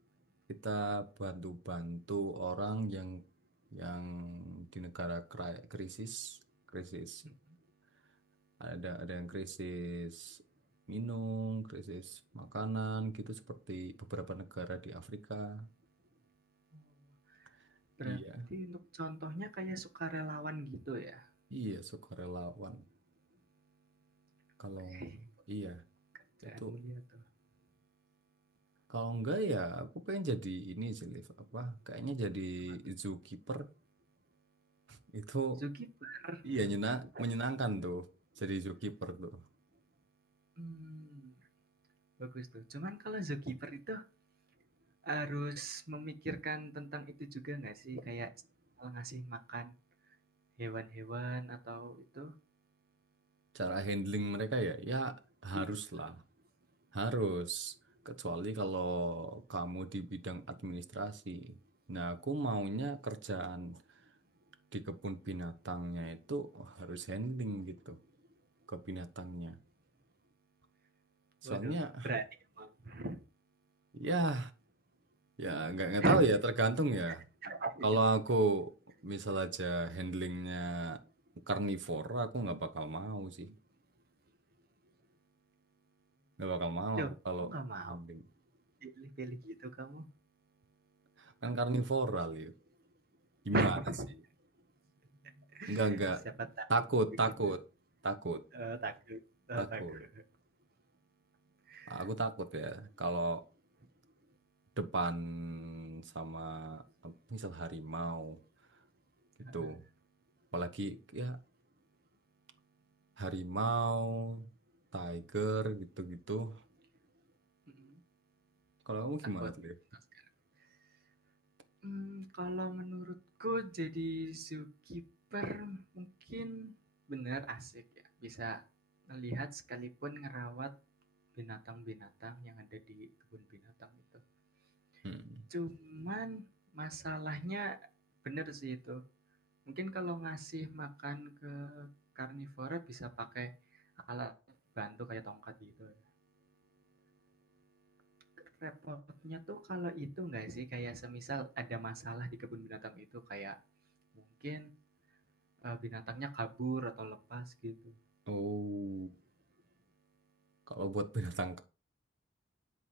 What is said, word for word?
Kita bantu-bantu orang yang yang di negara kri- krisis, krisis ada ada yang krisis minum, krisis makanan gitu seperti beberapa negara di Afrika. Iya, Berarti untuk contohnya kayak sukarelawan gitu ya? iya sukarelawan. Kalau Eh, iya itu kerjaan dia tuh. kalau enggak ya aku pengen jadi ini sih Liv. Apa kayaknya jadi zookeeper itu Zookeeper. iya nyenang menyenangkan tuh jadi zookeeper tuh. Hmm, bagus tuh. Cuman kalau zookeeper itu harus memikirkan tentang itu juga nggak sih? Kayak ngasih makan hewan-hewan atau itu? Cara handling mereka ya ya harus Iya. lah harus kecuali kalau kamu di bidang administrasi. Nah aku maunya kerjaan di kebun binatangnya itu harus handling gitu ke binatangnya. Waduh, Soalnya berani emang. ya ya nggak nggak tahu ya tergantung ya. Kalau aku misal aja handlingnya karnivora aku nggak bakal mau sih. Nggak bakal mau Duh, aku kalau kok nggak mau handling. pilih-pilih gitu kamu? Kan karnivora liu. Gimana sih? Enggak enggak. Siapa Takut tahu gitu. takut takut Eh, takut, eh, takut. takut. Aku takut ya kalau depan sama misal harimau gitu. Apalagi ya harimau, tiger gitu-gitu. Mm, Kalau kamu gimana Takut. tuh, Liv? Hmm, kalau menurutku jadi zookeeper mungkin benar asik ya. Bisa melihat sekalipun ngerawat binatang-binatang yang ada di kebun binatang itu. Hmm. Cuman masalahnya bener sih itu. Mungkin kalau ngasih makan ke karnivora bisa pakai alat bantu kayak tongkat gitu. Repotnya tuh kalau itu nggak sih kayak semisal ada masalah di kebun binatang itu kayak mungkin eh, binatangnya kabur atau lepas gitu. Oh, kalau buat binatang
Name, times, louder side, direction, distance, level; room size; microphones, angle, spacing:
voice 1, 0.5-3.2 3.7-6.4 6.7-7.2 8.6-10.4 10.9-15.7 18.0-18.5 21.5-21.9 22.2-22.8 24.6-25.1 25.5-25.8 26.4-26.7 28.9-31.2 31.5-33.7 34.9-35.6 36.4-38.1 38.4-39.4 53.5-55.2 55.4-56.2 56.9-57.7 58.0-61.6 61.9-63.8 64.7-68.0 68.7-69.5 71.4-72.1 73.9-74.5 75.4-77.2 77.8-78.7 79.0-81.0 81.5-83.5 86.4-87.5 87.9-88.2 91.2-92.5 93.4-93.8 95.7-96.2 96.7-97.6 98.0-98.4 99.5-100.0 101.9-103.4 104.8-108.4 109.5-109.8 110.5-111.4 113.2-114.5 114.9-116.6 118.9-119.7 135.0-135.4 158.3-159.1 160.7-161.6, right 2 dB, 80° right, 1.1 m, -36 dB
voice 2, 18.5-21.2 24.9-25.1 26.4-27.0 35.6-35.7 36.0-36.6 37.1-37.2 40.6-41.3 42.2-44.0 45.0-48.3 48.8-49.7 50.6-52.3 55.5-55.7 71.4-71.8 72.0-72.2 72.6-73.2 76.0-76.2 77.4-77.8 87.0-87.1 87.4-88.0 88.8-90.1 93.5-94.1 95.5-95.8 96.6-96.7 98.5-99.2 99.5-100.1 101.7-102.1 109.4-109.7 117.8-117.9 119.4-119.5 121.8-123.1 123.4-125.0 125.3-126.7 127.1-127.8 128.2-128.6 129.1-130.7 131.4-133.4 135.5-136.4 136.7-137.8 138.2-139.0 139.7-141.9 142.2-143.5 144.1-144.3 144.8-145.9 148.6-153.6 154.4-154.7 155.6-157.7, right 2 dB, 55° right, 1.4 m, -40 dB
11.0 x 4.0 x 7.4 m
head